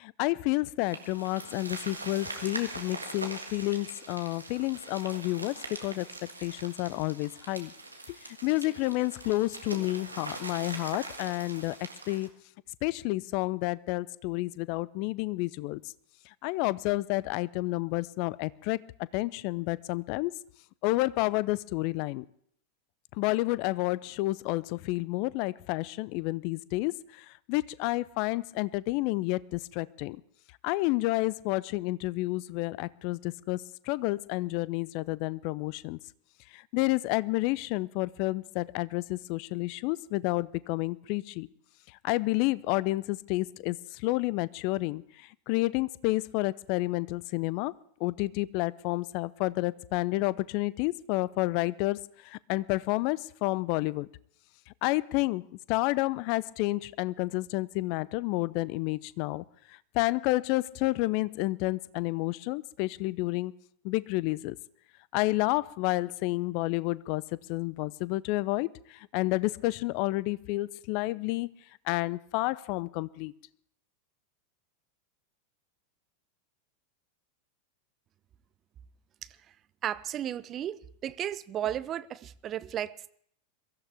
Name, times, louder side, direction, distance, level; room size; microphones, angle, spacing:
voice 1, 0.0-6.1 6.4-7.7 8.2-11.8 12.1-12.3 12.8-15.8 16.4-18.8 19.1-20.3 20.8-22.2 23.2-30.2 30.6-36.0 36.5-41.5 42.0-45.0 45.5-47.7 48.0-52.0 52.2-54.1 54.8-55.4 55.7-59.4 59.9-63.5 63.8-64.6 65.1-67.2 67.5-71.5 71.9-73.3, left 20 dB, 45° left, 0.5 m, -30 dB
sound 1, 0.8-12.3, right 2 dB, 85° right, 1.7 m, -42 dB
voice 2, 79.8-80.8 81.0-83.1, right 11 dB, 30° right, 0.6 m, -34 dB
22.5 x 14.0 x 3.4 m
figure-of-eight pair, 90°, 0 cm